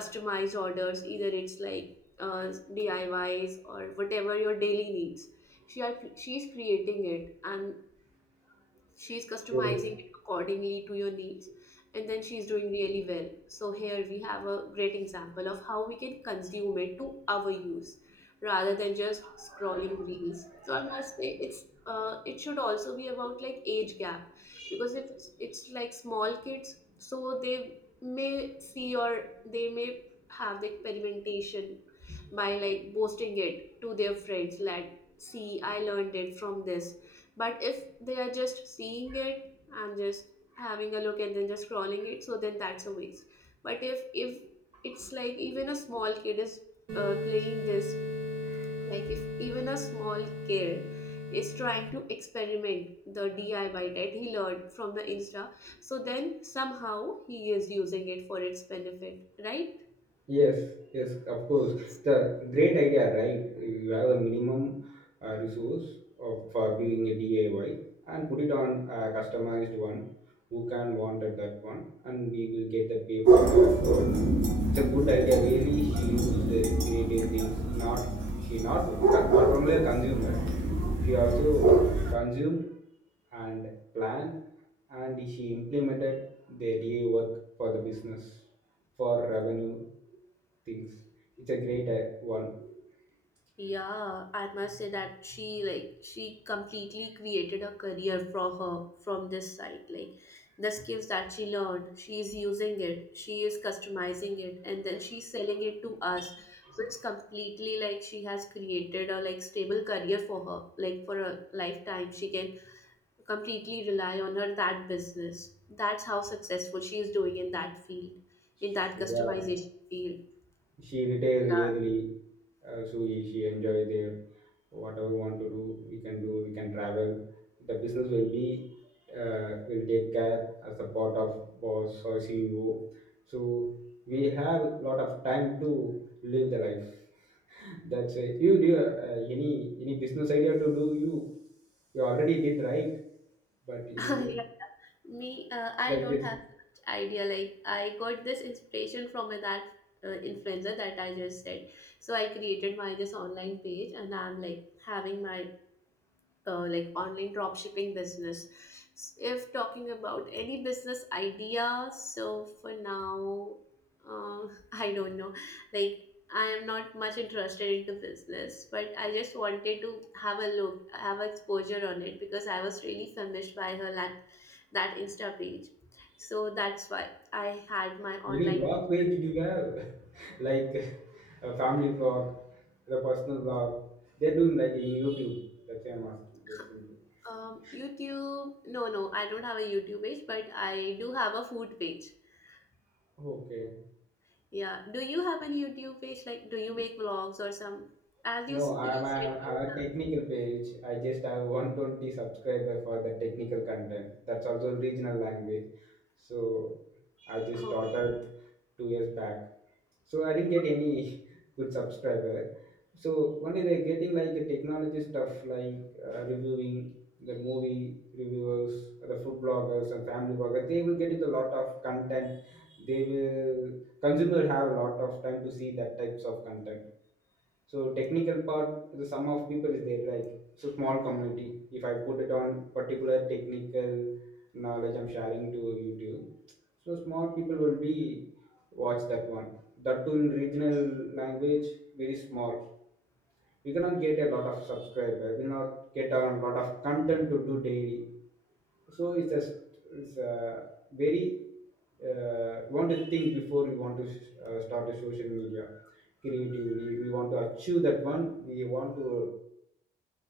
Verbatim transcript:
customized orders, either it's like uh, D I Ys or whatever your daily needs. She are she's creating it, and she's customizing it accordingly to your needs, and then she's doing really well. So here we have a great example of how we can consume it to our use rather than just scrolling reels. So I must say it's uh, it should also be about like age gap, because if it's, it's like small kids, so they may see, or they may have the experimentation by like boasting it to their friends, like, see, I learned it from this. But if they are just seeing it and just having a look and then just scrolling it, so then that's a waste. But if if it's like even a small kid is uh, playing this, like if even a small kid is trying to experiment the D I Y that he learned from the Insta, so then somehow he is using it for its benefit, right? Yes, yes, of course. It's a great idea, right? You have a minimum uh, resource of for doing a D I Y and put it on a customized one. Who can wanted that one, and we will get the pay for that. It's a good idea. Really, she used the creative things. Not she not not only a consumer. She also consumed and planned, and she implemented the D I Y work for the business for revenue things. It's a great uh, one. Yeah, I must say that she like she completely created a career for her from this site. Like the skills that she learned, she is using it, she is customizing it, and then she's selling it to us. So it's completely like she has created a like stable career for her. Like for a lifetime, she can completely rely on her that business. That's how successful she is doing in that field, in that Yeah, customization field. she retired Yeah. early, uh, so he- she enjoy there. Whatever we want to do, we can do. We can travel. The business will be uh, will take care as a part of boss or C E O. So we have a lot of time to live the life. That's it. You do you, uh, any any business idea to do? You you already did right, but you Yeah, me, uh, I like don't this. have much idea. Like I got this inspiration from a- that uh, influencer that I just said. So I created my this online page, and I'm like having my uh, like online drop shipping business. S- If talking about any business idea, so for now, uh, I don't know. Like I am not much interested into business, but I just wanted to have a look, have exposure on it, because I was really famished by her that that Insta page. So that's why I had my Any online blog page business. do you have? Like a family blog, the personal blog. They're doing like in YouTube. That's why I'm asking. Just simply. Um, YouTube, no, no, I don't have a YouTube page, but I do have a food page. Okay. Yeah. Do you have any YouTube page? Like, do you make vlogs or some? As you No, s- I'm you said, a, you I'm a have. technical page. I just have one hundred twenty subscriber for the technical content. That's also regional language. So I just Okay. started two years back. So I didn't get any good subscriber. So only they're getting like a technology stuff like uh, reviewing the movie reviewers, the food bloggers and family bloggers. They will get into a lot of content. They will consumer have a lot of time to see that types of content. So technical part, the sum of people is there, like it's a small community. If I put it on particular technical knowledge I'm sharing to YouTube, so small people will be watch that one. That too in regional language, very small. We cannot get a lot of subscriber, will not get a lot of content to do daily. So it's a it's a very uh, you want to think before you want to sh- uh, start a social media creatively. We want to achieve that one. We want to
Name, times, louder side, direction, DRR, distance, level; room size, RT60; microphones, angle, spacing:
voice 1, 0.0-1.9 2.2-7.8 9.0-9.9 10.2-26.7 27.0-27.7 28.0-30.0 30.3-31.8 32.0-34.9 35.2-40.2 40.6-44.4 44.8-46.6 46.9-47.9 48.8-59.7 93.6-112.9 113.3-118.1 118.6-119.6 119.9-120.2 121.4-121.7 144.0-146.4 146.8-149.7 150.0-155.5 156.5-163.6 164.0-166.0 166.3-175.6 175.9-178.6 186.5-186.7 187.2-192.1 192.4-192.6 194.5-197.8 198.2-199.8 207.5-207.7 255.7-255.8, left 2 dB, 15° left, 5 dB, 0.4 m, -35 dB
voice 2, 19.5-19.9 20.5-21.0 24.5-24.8 32.1-32.2 39.1-39.2 45.5-45.6 48.5-48.7 60.3-60.7 60.9-65.9 66.2-67.8 68.1-70.0 70.5-74.0 74.7-80.4 81.0-81.7 82.1-82.7 83.3-84.4 84.9-86.2 86.5-87.3 87.6-88.4 89.0-89.8 90.7-90.9 91.5-92.8 106.2-106.3 106.7-106.8 119.0-119.4 120.8-122.0 122.6-124.2 124.7-127.2 127.6-128.6 129.1-132.8 133.3-133.7 134.1-135.9 136.2-136.8 137.5-141.3 141.9-143.0 143.7-144.3 145.9-146.2 178.3-182.3 182.9-183.7 184.2-185.4 185.7-186.2 186.4-186.8 187.6-187.8 193.2-193.8 198.5-205.6 206.3-206.7 207.2-208.2 208.8-209.4 210.1-211.1 211.6-212.5 213.0-216.8 217.2-223.8 224.0-226.8 227.7-230.3 230.6-234.1 234.5-236.2 236.9-238.2 238.7-239.5 239.8-242.6 243.6-248.0 249.0-249.5 249.8-250.6 250.9-251.4 252.0-255.7 256.2-259.2, right 1 dB, 35° right, -5 dB, 0.8 m, -31 dB
sound 1, 46.9-51.9, left 2 dB, 90° right, 1.1 m, -36 dB
sound 2, 73.2-82.1, right 2 dB, 70° right, 0.6 m, -25 dB
2.6 x 2.0 x 2.4 m, 0.72 s
cardioid pair, 90°, 20 cm